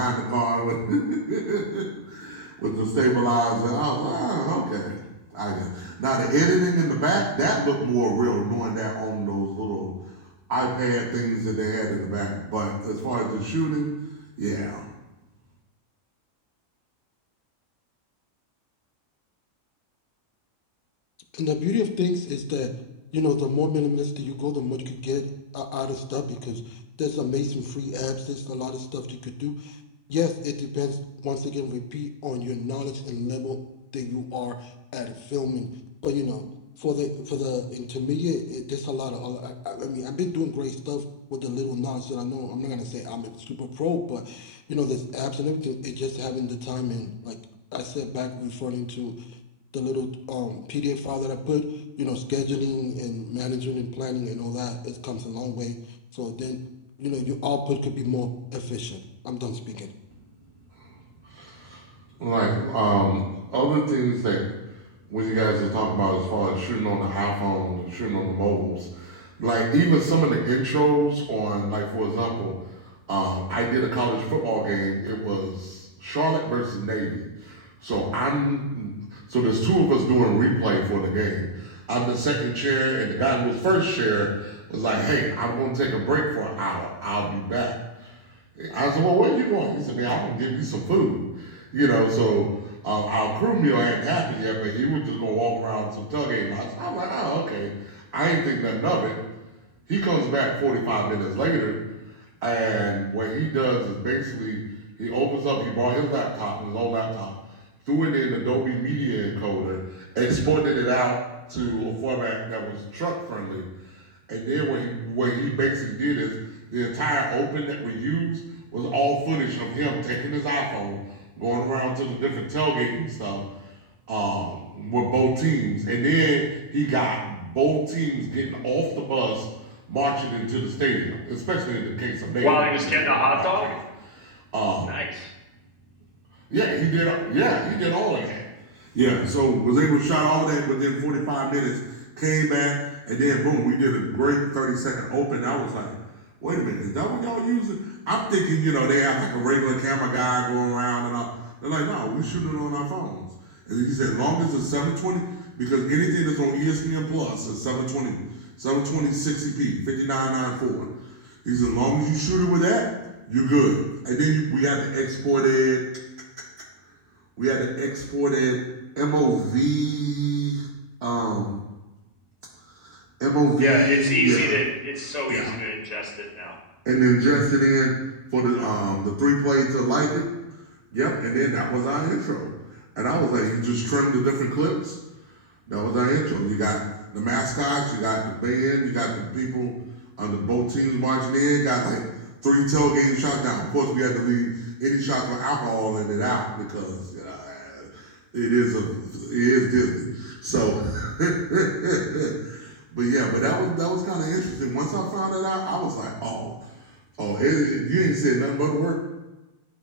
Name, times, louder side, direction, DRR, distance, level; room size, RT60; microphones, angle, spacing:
voice 1, 0.0-5.0 5.3-9.9 10.5-13.9 14.4-14.9 61.3-61.9 62.2-63.2 63.5-64.4 65.1-87.8 88.0-88.1 88.6-99.2 99.9-101.8 102.4-104.6 105.0-107.3 107.9-111.2 111.5-113.6 113.9-114.0 114.3-118.4 118.7-123.4 124.1-129.5 129.9-132.5 133.0-133.1 133.3-133.5 134.1-135.0 136.5-138.4 138.7-145.9 146.4-153.2 153.7-160.9 161.2-162.9 163.3-165.8 167.4-168.6 169.0-170.7 171.0-171.6 172.9-174.5 175.3-175.5 176.8-177.9 178.3-180.2 180.9-185.0 185.7-186.9 187.1-189.7 190.2-192.1 192.4-206.5 207.2-208.9, right 2 dB, 55° right, -3 dB, 1.2 m, -24 dB
voice 2, 21.3-22.7 23.1-29.8 30.1-33.6 33.9-35.7 36.0-36.4 36.8-41.0 41.3-47.4 47.7-49.1 49.7-55.8 56.1-56.6 57.0-59.9, left 5 dB, 55° left, 7 dB, 0.6 m, -29 dB
voice 3, 132.4-133.7 134.9-135.3 173.6-176.5 178.5-178.6, left 1 dB, 30° left, -2 dB, 1.8 m, -24 dB
11.5 x 4.6 x 2.2 m, 1.0 s
omnidirectional pair, 1.4 m